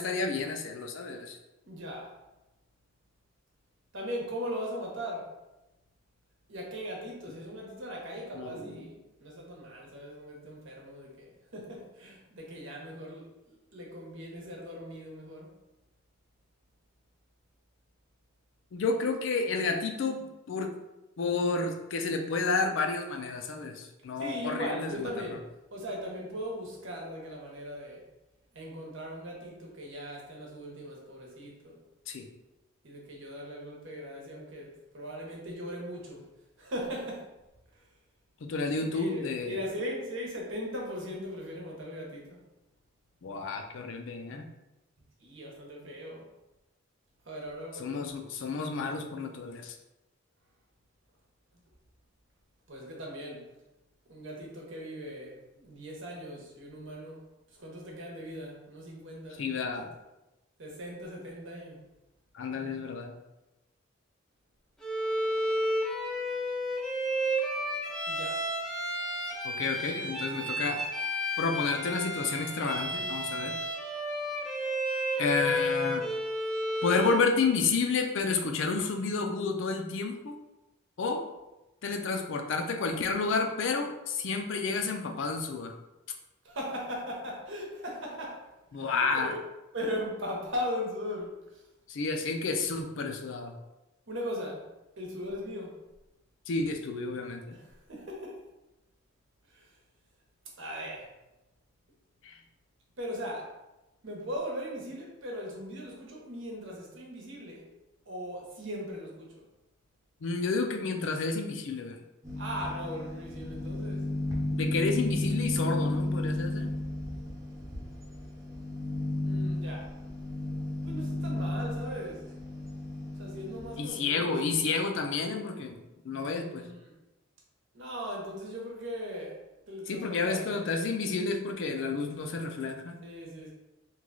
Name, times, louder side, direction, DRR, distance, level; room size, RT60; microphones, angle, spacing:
voice 1, 0.0-1.4 8.3-8.9 18.7-20.7 21.2-25.4 32.1-32.3 38.4-39.6 43.2-44.5 47.7-49.8 59.4-59.9 62.3-63.1 69.4-70.8 71.4-73.6 75.2-76.0 76.8-80.4 81.0-81.2 81.8-85.7 88.7-89.3 91.9-93.5 96.5-97.6 102.2-102.4 110.2-112.0 114.5-116.8 123.8-125.7 126.0-126.6 129.9-133.0, left 4 dB, 65° left, 5 dB, 0.4 m, -30 dB
voice 2, 1.6-2.1 3.9-5.3 6.5-15.5 24.2-25.4 25.7-28.0 28.5-31.7 32.8-34.7 34.9-36.2 36.6-37.3 38.9-42.4 45.2-46.2 47.3-48.1 52.7-53.4 54.1-57.2 57.6-59.4 60.6-61.8 68.1-68.4 86.4-88.5 88.7-89.3 89.7-91.3 94.1-94.6 95.0-95.8 97.5-98.4 99.5-99.7 100.6-101.1 103.0-103.5 104.0-107.6 108.1-109.5 112.4-114.0 119.2-119.9 120.8-122.2 123.2-124.7 126.6-126.9 127.7-129.4 129.7-130.6 133.0-133.5, equal, 65° right, -2 dB, 0.9 m, -39 dB
Bowed string instrument, 64.8-77.3, equal, 5° left, 0.4 m, -32 dB
sound 1, 112.2-123.9, left 1 dB, 15° right, 0.9 m, -33 dB
3.1 x 2.3 x 3.7 m, 0.99 s
head